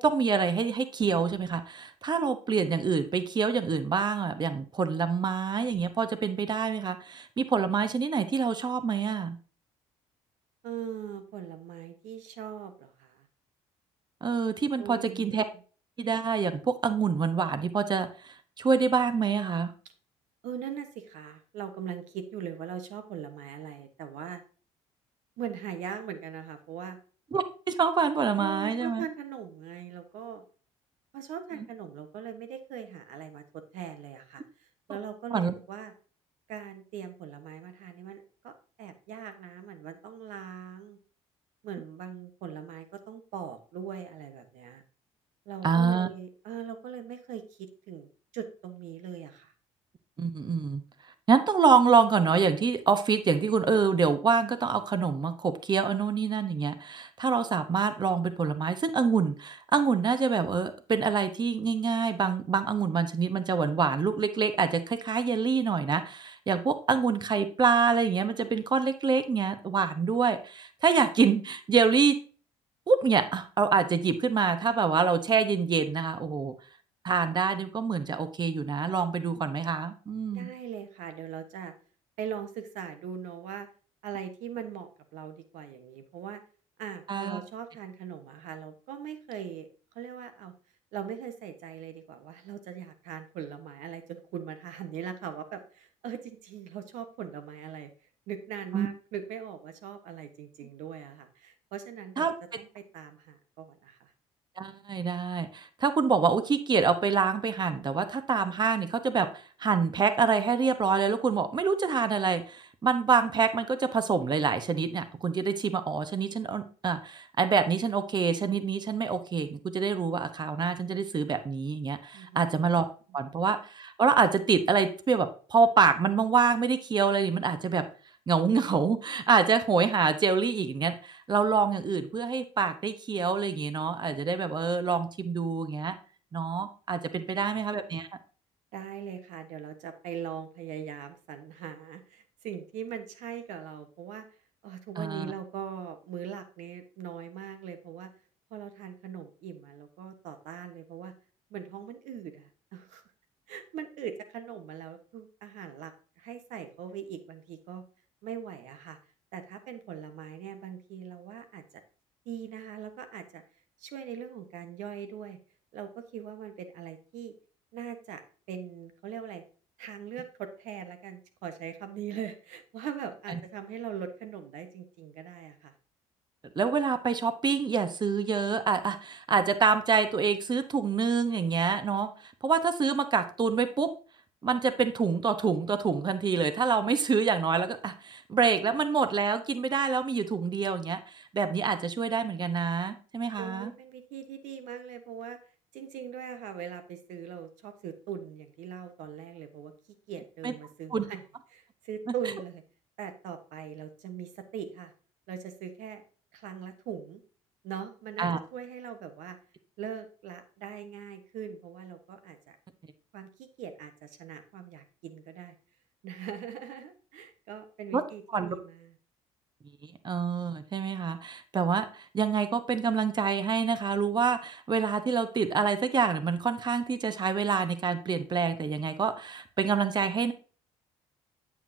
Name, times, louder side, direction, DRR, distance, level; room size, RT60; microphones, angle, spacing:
voice 1, 0.0-9.4 14.2-15.4 16.0-19.7 27.3-29.0 35.3-35.5 45.6-46.1 50.2-50.8 51.3-72.2 72.9-76.5 77.0-80.5 87.1-87.4 98.7-98.9 102.2-102.3 104.6-122.9 123.1-127.9 128.3-135.9 136.3-138.1 145.0-145.3 176.6-182.1 182.4-183.9 184.4-191.0 191.3-193.7 200.4-200.5 200.9-201.1 208.2-208.4 217.9-218.0 218.3-218.6 220.0-230.3, right 5 dB, 35° right, 12 dB, 1.0 m, -26 dB
voice 2, 10.6-13.3 14.8-15.4 20.4-24.4 25.4-27.0 28.4-30.4 31.1-34.4 34.9-35.4 35.7-35.9 36.5-41.0 41.6-44.8 45.5-48.1 48.3-49.5 80.3-81.7 82.2-83.7 84.0-86.4 86.8-89.7 89.9-90.5 90.9-97.9 98.3-102.3 102.6-104.1 122.1-122.5 138.7-144.2 144.6-148.1 148.5-151.1 151.5-153.0 153.5-155.9 156.2-157.8 158.2-159.0 159.3-161.6 162.2-163.4 163.8-165.4 165.7-167.3 167.7-168.2 168.5-169.4 169.8-175.7 193.4-195.4 195.7-199.7 200.1-201.2 201.5-202.6 203.0-204.9 205.3-206.0 206.3-207.2 207.6-209.4 209.8-212.6 213.1-215.5 216.0-218.9, right 9 dB, 85° right, 10 dB, 1.3 m, -41 dB
8.3 x 7.5 x 2.7 m, 0.39 s
cardioid pair, 90°, 12 cm